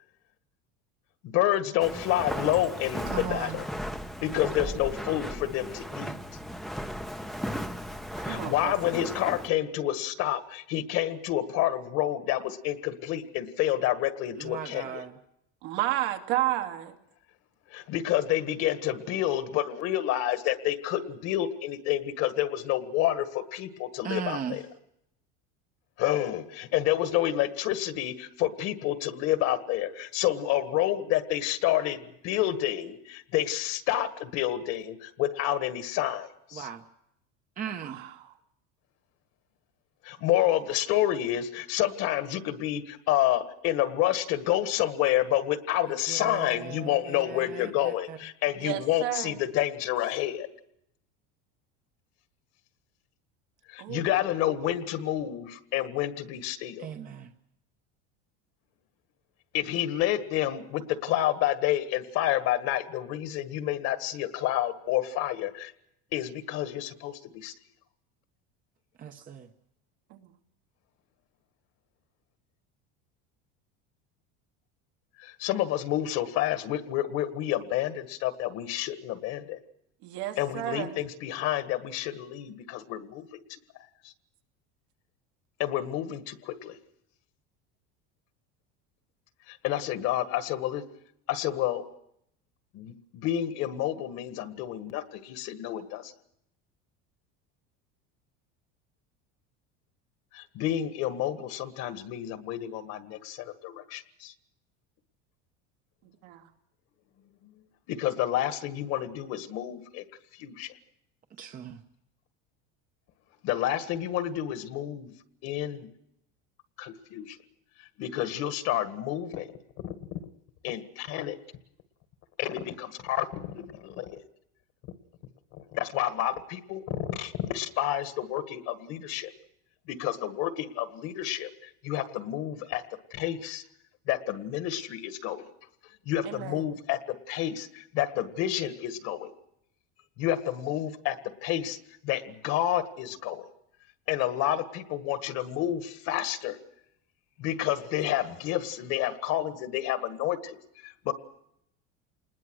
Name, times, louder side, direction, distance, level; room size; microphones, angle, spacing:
voice 1, 1.2-3.7 4.2-6.1 8.2-15.0 17.7-24.6 26.0-36.7 40.0-50.5 53.7-56.9 59.5-65.7 66.1-67.5 75.2-79.6 80.4-83.4 84.0-84.1 85.6-86.8 89.5-90.8 91.3-91.8 92.7-96.1 100.3-104.3 107.9-110.0 110.4-110.7 113.4-115.1 115.4-115.9 116.8-117.4 118.0-119.5 119.8-120.2 120.6-121.4 122.4-124.2 125.7-129.3 129.9-131.5 131.8-132.8 133.1-133.6 134.1-135.5 136.1-139.3 140.2-141.8 142.0-143.5 144.1-146.6 147.4-150.6 150.8-151.1, left 13 dB, 55° left, 1.8 m, -29 dB
Walk footsteps, 1.8-9.5, equal, ahead, 0.8 m, -36 dB
voice 2, 3.1-3.6 14.4-15.1 24.0-24.6 36.5-36.8 37.6-38.0 46.1-48.2 56.8-57.3 69.0-69.5 111.4-111.8, right 8 dB, 25° right, 1.0 m, -37 dB
voice 3, 4.3-4.8 8.2-9.1 15.6-16.9 37.8-38.3 48.6-49.4 53.8-54.2 70.1-70.3 80.0-81.0 106.2-106.5 136.2-136.6, right 14 dB, 75° right, 2.7 m, -32 dB
26.5 x 20.5 x 6.4 m
cardioid pair, 155°, 31 cm